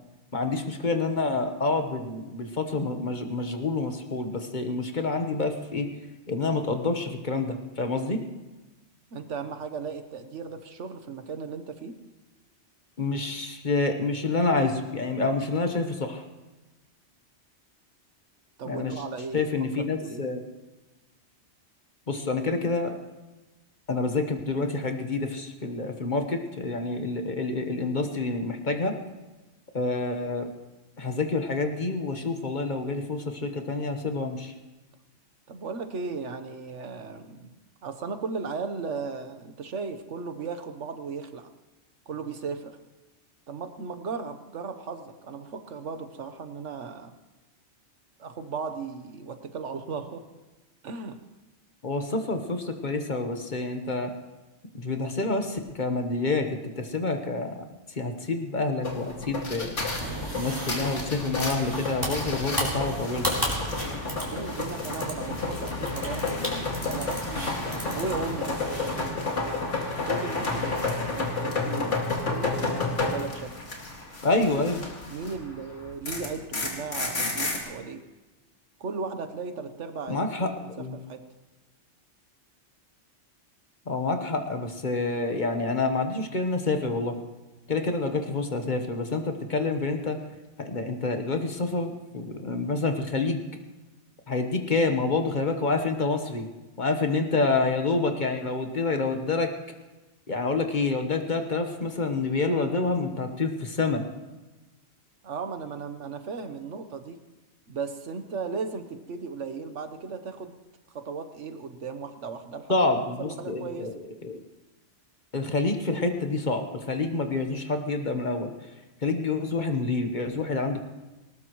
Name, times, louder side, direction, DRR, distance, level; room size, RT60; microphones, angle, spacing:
voice 1, 0.3-5.9 6.3-8.2 13.0-16.2 18.6-18.9 19.3-20.4 22.1-22.9 23.9-28.9 29.7-30.5 31.0-34.5 51.8-54.1 54.7-56.5 56.8-57.6 57.9-59.7 60.3-63.3 74.2-74.8 80.1-80.5 80.8-81.0 83.9-87.2 87.7-90.2 90.6-93.4 94.3-96.5 96.8-99.5 100.3-104.1 112.7-113.9 114.2-114.4 115.3-118.5 119.0-120.8, left 3 dB, 40° left, 5 dB, 1.3 m, -28 dB
voice 2, 9.1-12.0 18.6-19.5 19.8-20.3 35.5-41.5 42.1-42.8 43.5-47.1 48.2-50.3 50.8-51.2 64.2-66.4 66.8-67.5 67.8-69.7 70.0-73.5 74.6-74.7 75.1-78.0 78.8-81.2 105.2-107.2 107.7-110.6 110.9-112.8 113.2-113.9, right 5 dB, 85° right, 8 dB, 1.4 m, -36 dB
sound 1, 58.8-75.4 75.7-77.6, left 3 dB, 85° left, 2.5 m, -31 dB
sound 2, 60.0-69.1, right 1 dB, 20° right, 3.6 m, -35 dB
19.0 x 19.0 x 3.1 m, 1.1 s
omnidirectional pair, 1.2 m